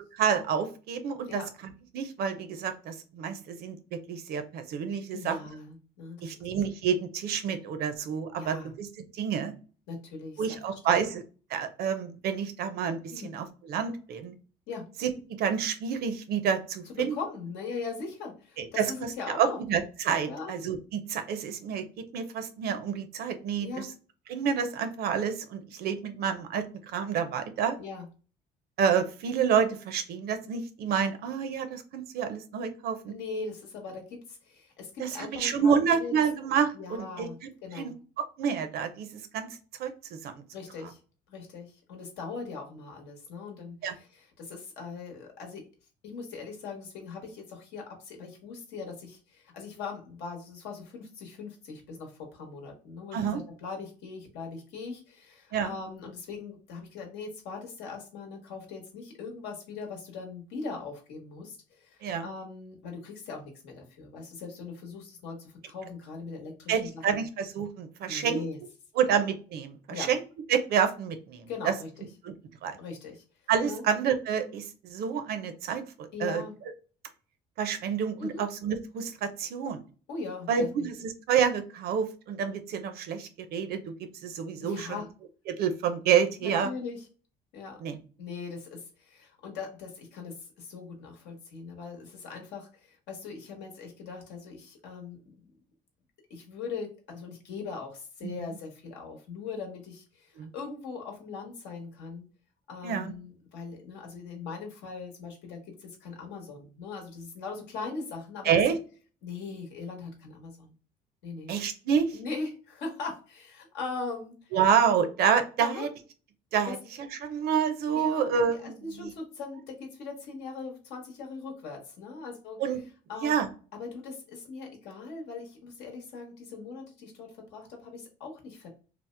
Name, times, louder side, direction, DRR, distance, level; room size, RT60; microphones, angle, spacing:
voice 1, 0.1-3.8 4.1-5.4 6.2-9.5 10.4-11.2 11.5-14.3 15.0-15.1 15.4-17.1 18.6-21.8 22.1-23.9 24.3-27.8 28.8-33.1 35.0-37.5 37.7-40.4 43.8-43.9 53.1-53.4 55.5-55.8 62.0-62.3 66.7-68.5 69.0-70.2 70.5-71.7 72.2-72.3 72.6-72.8 73.5-76.4 77.6-79.8 80.5-83.9 84.2-85.0 85.5-86.7 87.8-88.0 98.2-98.5 100.4-100.5 102.8-103.1 108.4-108.8 111.5-112.2 114.5-115.9 116.5-119.1 122.6-122.8 123.2-123.5, right 7 dB, 70° right, 9 dB, 0.5 m, -28 dB
voice 2, 5.1-6.3 8.3-8.7 9.9-10.8 13.1-13.4 14.7-14.8 17.0-19.6 20.3-20.5 23.6-23.9 27.8-28.1 33.1-36.1 36.7-37.4 37.6-38.0 40.5-41.0 41.3-45.6 46.0-67.2 68.1-68.6 69.9-70.1 71.4-71.9 72.8-73.2 73.6-73.8 76.1-76.5 78.2-78.4 80.1-80.9 84.6-85.1 86.4-87.1 87.5-87.8 88.2-95.2 96.3-102.3 102.7-108.5 109.2-110.7 111.2-111.5 112.1-114.3 115.6-115.9 116.7-116.8 117.9-118.3 118.6-122.6 123.1-123.4 123.7-128.7, left 4 dB, 85° left, 1 dB, 1.0 m, -40 dB
2.9 x 2.0 x 3.2 m, 0.37 s
cardioid pair, 110°, 17 cm